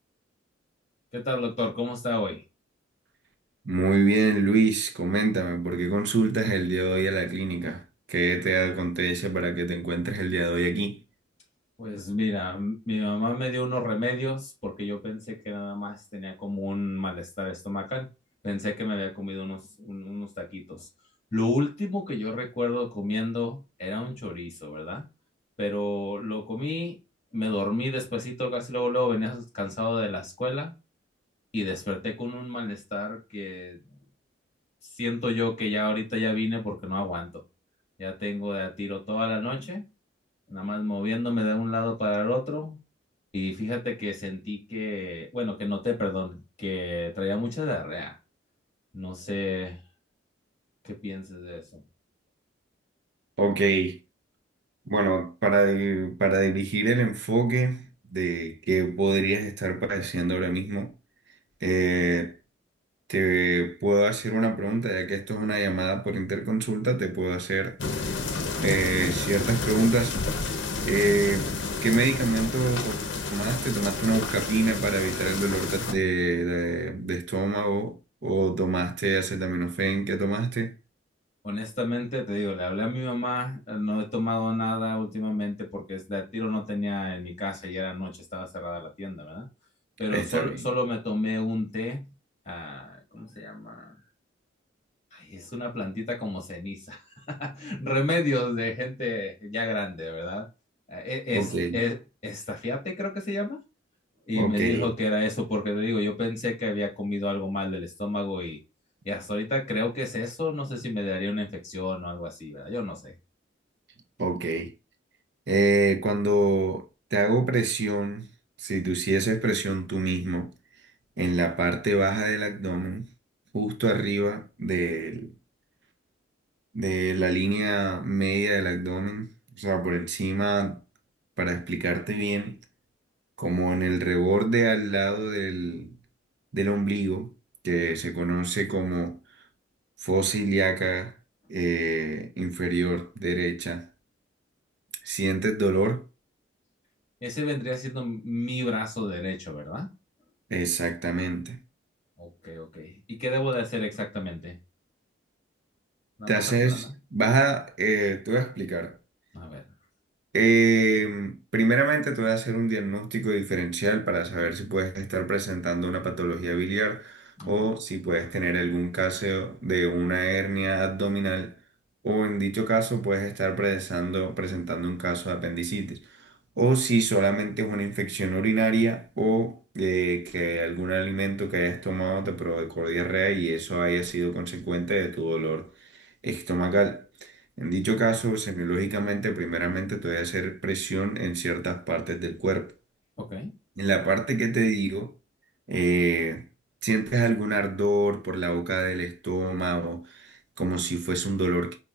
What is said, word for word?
¿Qué tal, doctor? ¿Cómo está hoy? Muy bien, Luis, coméntame, ¿por qué consultas el día de hoy a la clínica? ¿Qué te acontece para que te encuentres el día de hoy aquí? Pues mira, m- mi mamá me dio unos remedios porque yo pensé que nada más tenía como un malestar estomacal. Pensé que me había comido unos, un- unos taquitos. Lo último que yo recuerdo comiendo era un chorizo, ¿verdad? Pero lo comí, me dormí despuesito, casi luego, luego venía cansado de la escuela y desperté con un malestar que siento yo que ya ahorita ya vine porque no aguanto. Ya tengo de a tiro toda la noche, nada más moviéndome de un lado para el otro. Y fíjate que sentí que, bueno, que noté, perdón, que traía mucha diarrea. No sé qué pienses de eso. Ok, bueno, para, di- para dirigir el enfoque de qué podrías estar padeciendo ahora mismo, eh, te puedo hacer una pregunta, ya que esto es una llamada por interconsulta, te puedo hacer eh, ciertas preguntas. Eh, ¿qué medicamento tomaste? ¿Tomaste una buscapina para evitar el dolor de, de- de- de estómago? ¿O tomaste acetaminofén? ¿Qué tomaste? Honestamente, te digo, le hablé a mi mamá, eh, no he tomado nada últimamente porque es de a tiro no tenía en mi casa y era noche, estaba cerrada la tienda, ¿verdad? Pero Está sol- bien. solo me tomé un té, ah, ¿cómo se llama? Ay, es una plantita como ceniza. Remedios de gente ya grande, ¿verdad? Eh, Ok, Es, es, estafiate, creo que se llama. Y me ok. dijo que era eso, porque le digo, yo pensé que había comido algo mal del estómago y, y hasta ahorita creo que es eso. No sé si me daría una infección o algo así, ¿verdad? Yo no sé. Ok. Eh, cuando te hago presión, si tú hicieses presión tú mismo en la parte baja del abdomen, justo arriba del- de la línea media del abdomen, o sea, por encima, para explicarte bien, como en el reborde al lado del, del ombligo, que se conoce como fosa ilíaca eh, inferior derecha. ¿Sientes dolor? Ese vendría siendo mi brazo derecho, ¿verdad? Exactamente. Ok, ok. ¿Y qué debo de hacer exactamente? No, Te no pasa haces, nada. vas a, eh, te voy a explicar. A ver. Eh, primeramente te voy a hacer un diagnóstico diferencial para saber si puedes estar presentando una patología biliar o si puedes tener algún caso de una hernia abdominal o en dicho caso puedes estar presentando, presentando un caso de apendicitis o si solamente es una infección urinaria o eh, que algún alimento que hayas tomado te provocó diarrea y eso haya sido consecuente de tu dolor estomacal. En dicho caso, semiológicamente, primeramente te voy a hacer presión en ciertas partes del cuerpo. Ok. En la parte que te digo, eh, ¿sientes algún ardor por la boca del estómago, como si fuese un dolor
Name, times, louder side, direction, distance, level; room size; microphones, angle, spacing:
voice 1, 1.1-2.4 11.8-18.1 18.4-20.9 21.3-25.1 25.6-27.0 27.3-30.7 31.5-33.8 35.0-37.4 38.0-39.8 40.5-42.8 43.3-48.2 48.9-49.8 50.8-51.8 81.4-89.5 90.0-92.1 92.4-93.9 95.1-97.0 97.3-100.5 100.9-102.0 102.2-103.6 104.3-108.6 109.0-113.1 147.2-149.9 152.2-154.6 156.2-156.9 159.3-159.6 167.4-167.5 193.2-193.5, left 2 dB, 35° left, 1.7 m, -30 dB
voice 2, 3.7-7.8 8.1-11.0 53.4-54.0 54.9-60.9 61.6-62.3 63.1-68.2 68.6-70.2 70.4-70.6 70.9-71.5 71.8-73.0 73.3-78.0 78.2-80.7 90.1-90.6 101.3-101.8 104.3-104.9 114.2-114.7 115.5-116.8 117.1-118.3 118.6-120.5 121.2-123.1 123.5-125.3 126.7-129.3 129.6-130.8 131.4-132.5 133.4-135.9 136.5-137.3 137.6-139.2 140.0-141.1 141.5-143.9 145.0-146.0 150.5-151.6 156.3-156.8 157.1-159.0 160.3-171.6 172.0-176.0 176.6-185.7 186.2-187.3 187.6-192.7 193.8-195.1 195.7-196.4 196.8-201.8, right 3 dB, 60° right, 0.7 m, -26 dB
sound 1, 67.8-75.9, left 4 dB, 65° left, 0.7 m, -30 dB
5.3 x 2.9 x 2.3 m
head